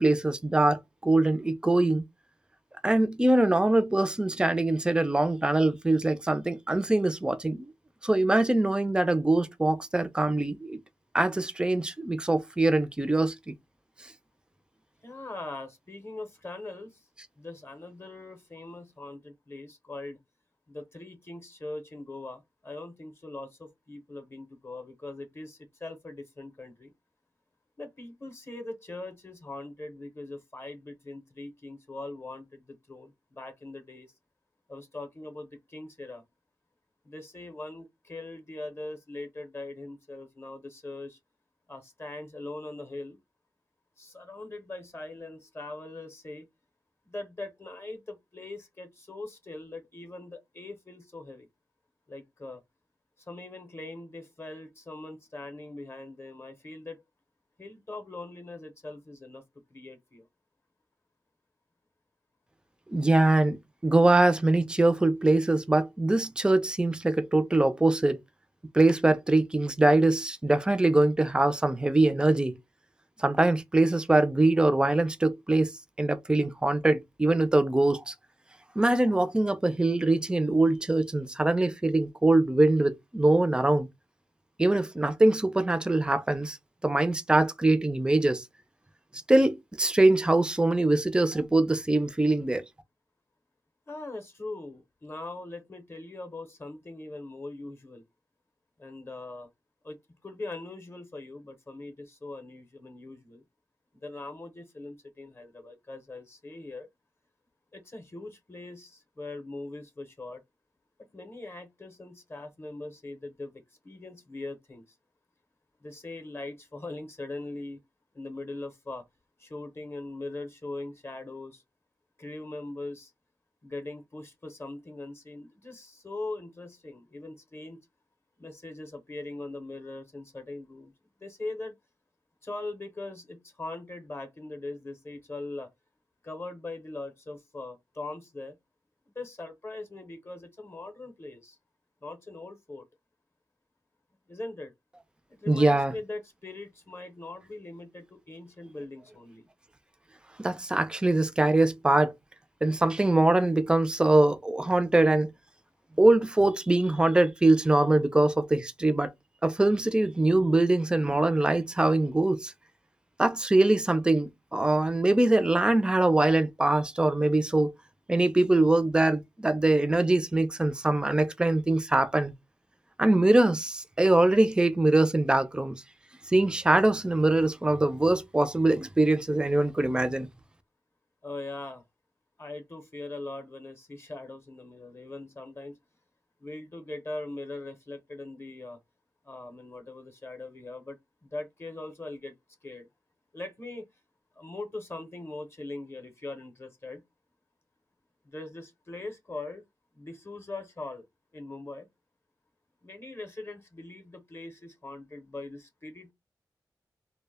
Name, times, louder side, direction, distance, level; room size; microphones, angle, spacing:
voice 1, 0.0-2.0 2.8-7.7 8.0-10.8 11.1-13.5 62.9-68.2 68.7-72.5 73.2-75.7 76.0-78.1 78.8-83.9 84.6-86.6 86.8-88.4 89.3-92.6 145.5-145.9 150.4-152.1 152.6-155.3 156.0-159.1 159.4-162.5 163.2-167.7 168.1-172.3 173.0-175.8 176.3-180.3, right 2 dB, 10° right, 0.3 m, -23 dB
voice 2, 15.0-17.1 17.4-20.2 20.7-26.9 27.8-34.1 34.7-36.2 37.0-41.2 41.7-43.2 44.0-46.4 47.0-51.5 52.1-52.6 53.2-57.0 57.6-59.4 59.7-60.3 93.9-98.0 98.8-99.5 99.8-103.4 104.0-106.9 107.7-110.4 111.1-115.0 115.8-117.8 118.1-119.1 119.4-121.6 122.2-123.1 123.6-127.8 128.4-130.9 131.2-131.7 132.4-135.7 136.2-138.6 139.1-141.6 142.0-142.9 144.3-144.7 145.4-149.5 181.2-181.8 182.4-185.8 186.4-188.8 189.2-192.3 192.6-192.9 193.3-193.9 194.4-197.0 198.2-199.6 199.9-201.1 201.3-201.9 202.8-206.1, left 2 dB, 35° left, 0.6 m, -41 dB
2.1 x 2.0 x 3.3 m
wide cardioid pair, 115°, 8 cm